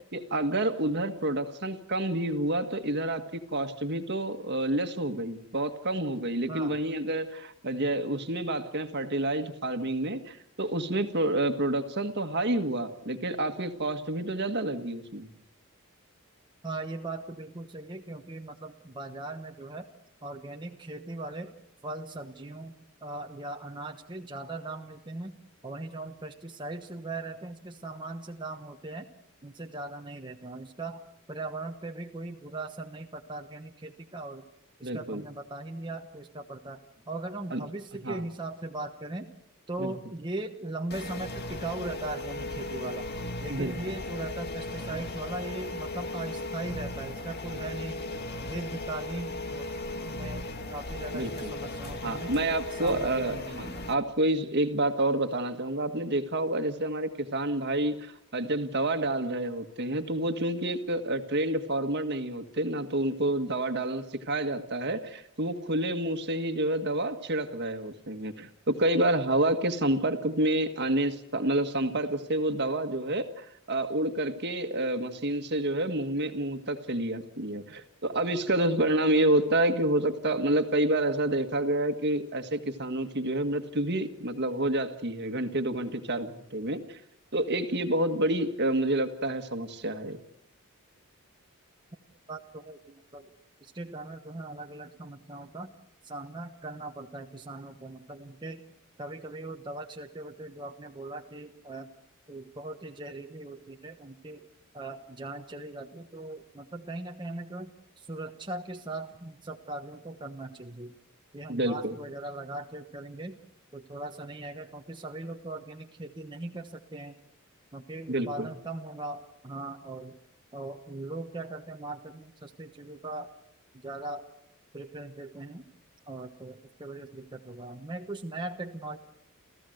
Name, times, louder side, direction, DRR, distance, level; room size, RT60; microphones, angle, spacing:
voice 1, 0.0-15.3 34.8-35.2 37.5-37.6 38.0-38.2 39.8-39.9 43.5-43.7 51.1-51.5 52.0-87.0 87.3-90.2 111.5-112.0 118.1-118.5, right 1 dB, 50° right, 8 dB, 1.7 m, -29 dB
voice 2, 6.5-6.8 16.6-19.9 20.2-21.5 21.8-22.8 23.0-25.4 25.6-29.1 29.4-31.0 31.3-34.4 34.8-36.8 37.1-39.3 39.7-43.1 43.4-48.0 48.4-49.7 49.9-50.4 50.7-52.3 52.7-53.9 92.3-93.3 93.6-95.7 96.0-98.6 99.0-101.9 102.3-104.5 104.7-107.7 108.0-111.0 111.3-113.4 113.7-117.1 117.7-120.2 120.5-123.3 123.7-124.2 124.7-125.6 126.1-129.0, right 2 dB, 20° right, 2 dB, 1.1 m, -39 dB
sound 1, 40.9-53.9, left 2 dB, 45° left, 1.9 m, -37 dB
29.0 x 15.0 x 7.9 m, 0.78 s
head